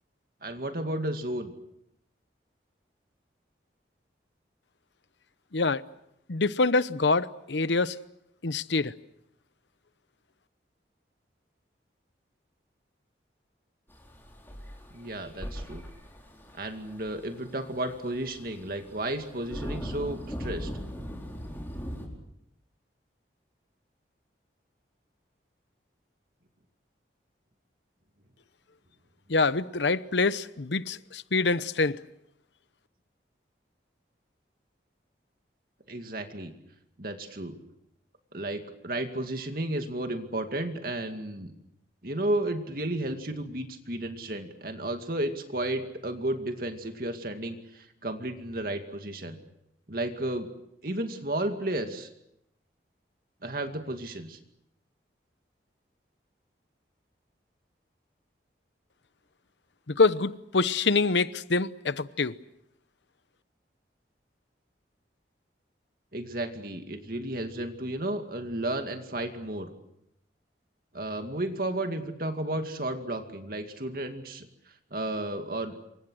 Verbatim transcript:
And what about the zone? Yeah, defenders guard areas instead. Yeah, that's true. And uh, if we talk about positioning, like why is positioning so stressed? Yeah, with right place beats speed and strength. Exactly, that's true. Like right positioning is more important, and you know it really helps you to beat speed and strength. And also, it's quite a good defense if you are standing complete in the right position. Like uh, even small players have the positions. Because good positioning makes them effective. Exactly, it really helps them to you know uh, learn and fight more. Uh, moving forward, if we talk about shot blocking, like students uh, or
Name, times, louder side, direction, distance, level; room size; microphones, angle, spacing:
voice 1, 0.4-1.5 14.9-15.8 16.5-20.7 35.9-36.5 37.0-37.6 38.3-41.5 42.0-49.4 49.9-50.5 50.8-52.1 53.4-54.4 66.1-69.7 70.9-74.5 74.9-75.7, right 1 dB, 50° right, 2.3 m, -33 dB
voice 2, 6.3-8.0 8.4-8.9 29.3-32.0 59.9-62.4, left 3 dB, 75° left, 0.9 m, -25 dB
sound 1, 13.9-22.1, equal, 10° left, 4.5 m, -40 dB
28.0 x 24.5 x 6.4 m
head